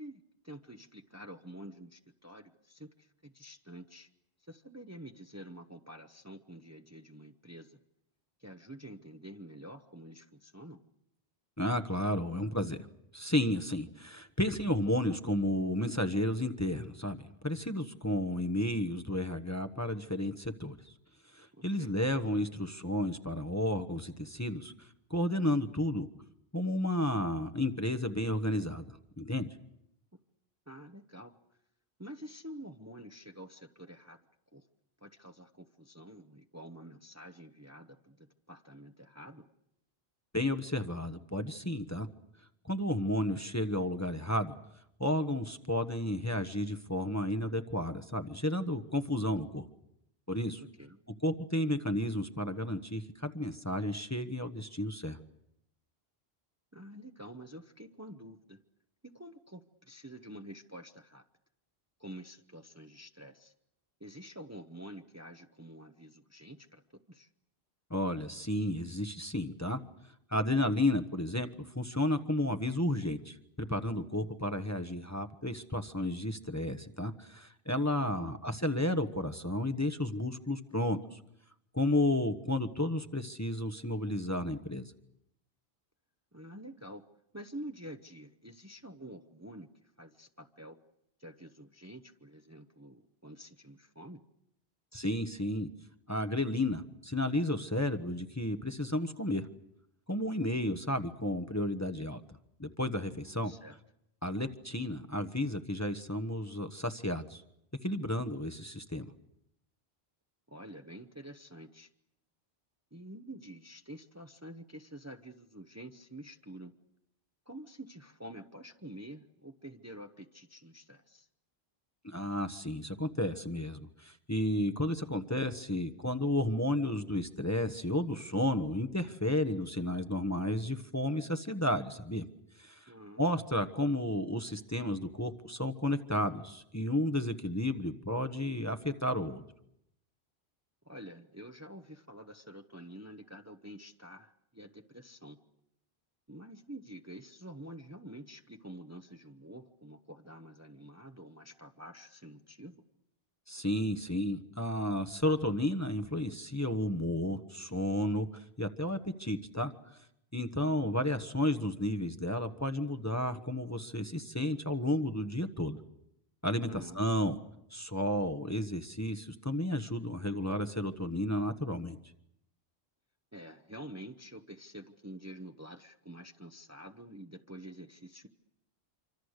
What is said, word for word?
Tento explicar hormônios no escritório, sinto que fica distante. Você saberia me dizer uma comparação com o dia a dia de uma empresa que ajude a entender melhor como eles funcionam? Ah, claro, é um prazer. Sim, assim, pense em hormônios como mensageiros internos, sabe? Parecidos com e-mails do R H para diferentes setores. Eles Ok. levam instruções para órgãos e tecidos, coordenando tudo como uma empresa bem organizada, entende? Ah, legal. Mas e se um hormônio chega ao setor errado do corpo? Pode causar confusão, igual uma mensagem enviada para o departamento errado? Bem observado, pode sim, tá? Quando o hormônio chega ao lugar errado, órgãos podem reagir de forma inadequada, sabe? Gerando confusão no corpo. Por isso, Ok. o corpo tem mecanismos para garantir que cada mensagem chegue ao destino certo. Ah, legal, mas eu fiquei com a dúvida. E quando o corpo precisa de uma resposta rápida, como em situações de estresse? Existe algum hormônio que age como um aviso urgente para todos? Olha, sim, existe sim, tá? A adrenalina, por exemplo, funciona como um aviso urgente, preparando o corpo para reagir rápido em situações de estresse, tá? Ela acelera o coração e deixa os músculos prontos, como quando todos precisam se mobilizar na empresa. Ah, legal. Mas e no dia a dia, existe algum hormônio que faz esse papel de aviso urgente, por exemplo, quando sentimos fome? Sim, sim, a grelina sinaliza ao cérebro de que precisamos comer, como um e-mail, sabe, com prioridade alta. Depois da refeição, Certo. a leptina avisa que já estamos ah, saciados, equilibrando esse sistema. Olha, bem interessante. E me diz, tem situações em que esses avisos urgentes se misturam. Como sentir fome após comer ou perder o apetite no estresse? Ah, sim, isso acontece mesmo. E quando isso acontece, quando hormônios do estresse ou do sono interferem nos sinais normais de fome e saciedade, sabia? Ah, Mostra como os sistemas do corpo são conectados e um desequilíbrio pode afetar o outro. olha, eu já ouvi falar da serotonina ligada ao bem-estar e à depressão. Mas me diga, esses hormônios realmente explicam mudanças de humor, como acordar mais animado ou mais para baixo sem motivo? Sim, sim. A serotonina influencia o humor, sono e até o apetite, tá? Então, variações nos níveis dela podem mudar como você se sente ao longo do dia todo. Ah, Alimentação, sol, exercícios também ajudam a regular a serotonina naturalmente. é, realmente eu percebo que em dias nublados fico mais cansado e depois de exercício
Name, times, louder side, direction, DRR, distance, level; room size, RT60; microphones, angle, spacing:
voice 1, 0.0-4.1 4.4-7.8 8.4-10.8 21.5-22.0 30.1-30.2 30.7-31.4 32.0-34.3 34.5-34.7 35.0-39.5 50.6-51.0 56.7-58.6 59.0-61.2 62.0-63.5 64.0-67.3 78.0-78.4 86.3-87.1 87.3-90.8 91.2-94.2 103.3-103.8 110.5-111.9 112.9-116.8 117.5-121.3 132.9-133.2 140.8-145.4 146.3-152.8 166.7-167.1 173.3-178.3, right 1 dB, 15° right, 6 dB, 1.0 m, -48 dB
voice 2, 11.6-12.8 13.1-20.9 21.3-24.7 25.1-26.1 26.5-29.5 40.3-42.1 42.7-44.5 45.0-49.7 50.3-50.6 51.2-55.2 67.9-69.8 70.3-81.2 81.7-84.9 94.9-95.7 96.1-99.5 100.1-102.2 102.6-103.5 104.2-107.4 107.8-109.0 122.0-132.3 132.6-139.4 153.5-159.7 160.3-165.8 166.4-167.4 167.7-172.0, left 1 dB, 15° left, 8 dB, 1.2 m, -32 dB
26.5 x 25.5 x 6.6 m, 0.80 s
omnidirectional pair, 1.0 m